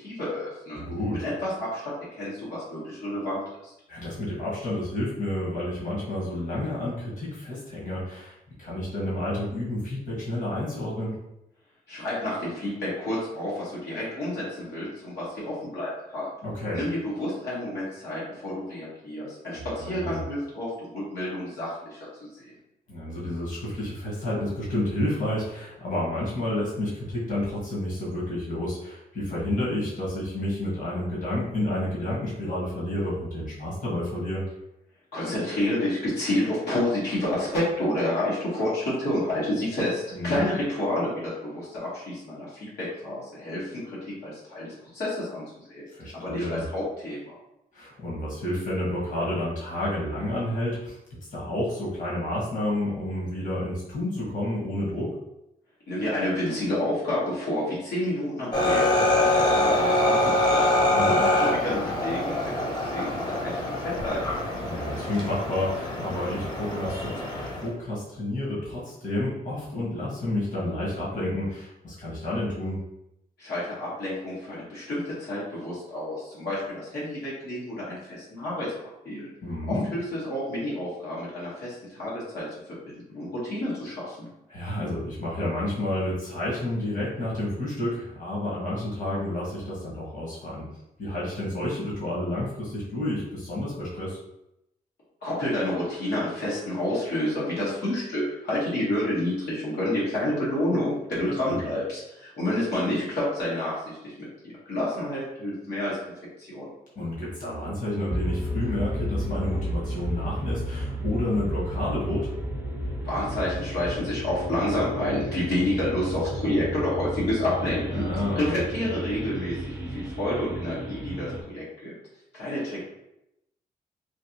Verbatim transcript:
Perspektive öffnen. Mhm. Mit etwas Abstand erkennst du, was wirklich relevant ist. Ja, das mit dem Abstand, das hilft mir, weil ich manchmal so lange an Kritik festhänge. Wie kann ich denn im Alltag üben, Feedback schneller einzuordnen? Schreib nach dem Feedback kurz auf, was du direkt umsetzen willst und was dir offen bleibt gerade. Okay. Nimm dir bewusst einen Moment Zeit, bevor du reagierst. Ein Spaziergang hilft oft, um Rückmeldungen sachlicher zu sehen. Also dieses schriftliche Festhalten ist bestimmt hilfreich, aber manchmal lässt mich Kritik dann trotzdem nicht so wirklich los. Wie verhindere ich, dass ich mich mit einem Gedanken in eine Gedankenspirale verliere und den Spaß dabei verliere? Konzentriere dich gezielt auf positive Aspekte oder erreichte Fortschritte und halte sie fest. Mhm. Kleine Rituale wie das bewusste Abschließen einer Feedbackphase helfen, Kritik als Teil des Prozesses anzusehen, aber nicht Verstehe. als Hauptthema. Und was hilft, wenn eine Blockade dann tagelang anhält? Gibt es da auch so kleine Maßnahmen, um wieder ins Tun zu kommen, ohne Druck? Nimm dir eine winzige Aufgabe vor, wie zehn Minuten am Projekt so wieder bewegen, fokussieren und das Händchen festhalten. Ja, das klingt machbar, aber ich prokrast- prokrastiniere trotzdem oft und lasse mich dann leicht ablenken. Was kann ich da denn tun? Schalte Ablenkung für eine bestimmte Zeit bewusst aus, zum Beispiel das Handy weglegen oder einen festen Arbeitsort wählen. Oft Mhm. hilft es auch, Mini-Aufgaben mit einer festen Tageszeit zu verbinden und Routinen zu schaffen. Ja, also ich mache ja manchmal eine Zeichnung direkt nach dem Frühstück, aber an manchen Tagen lasse ich das dann doch ausfallen. Wie halte ich denn solche Rituale langfristig durch, besonders bei Stress? Koppel deine Routine an festen Auslöser, wie das Frühstück. Halte die Hürde niedrig und gönn dir kleine Belohnung, wenn du dran bleibst. Und wenn es mal nicht klappt, sei nachsichtig mit dir. Gelassenheit hilft mehr als Perfektion. Und gibt es da Warnzeichen, an denen ich früh merke, dass meine Motivation nachlässt oder eine Blockade droht? Warnzeichen schleichen sich oft langsam ein, wie weniger Lust aufs Projekt oder häufiges Ablenken. Ah, Reflektiere regelmäßig, wie viel Freude und Energie dir das Projekt gibt. Kleine Check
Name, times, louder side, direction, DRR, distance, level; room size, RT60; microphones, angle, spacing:
voice 1, 0.0-0.8 1.2-3.7 11.9-16.3 16.7-22.5 35.1-45.8 46.1-47.3 55.9-60.7 61.2-63.6 63.8-64.4 73.4-79.3 79.7-82.4 82.8-84.3 95.2-106.0 106.4-106.7 113.0-118.1 118.3-121.9 122.3-122.9, left 1 dB, 85° left, -8 dB, 1.3 m, -29 dB
voice 2, 0.7-1.2 3.9-11.2 16.4-16.8 19.6-20.2 22.9-34.4 40.1-40.5 45.9-46.6 47.7-51.0 51.3-55.1 60.9-61.2 64.6-67.2 67.6-72.8 79.4-79.8 84.5-90.7 91.0-94.2 101.3-101.6 106.9-112.3 117.9-118.5, left 1 dB, 50° left, -6 dB, 1.4 m, -30 dB
sound 1, 58.5-67.7, left 1 dB, 25° left, 0.8 m, -25 dB
sound 2, 108.1-121.4, equal, 15° right, 0.5 m, -32 dB
3.2 x 2.5 x 2.8 m, 0.85 s
cardioid pair, 90°, 16 cm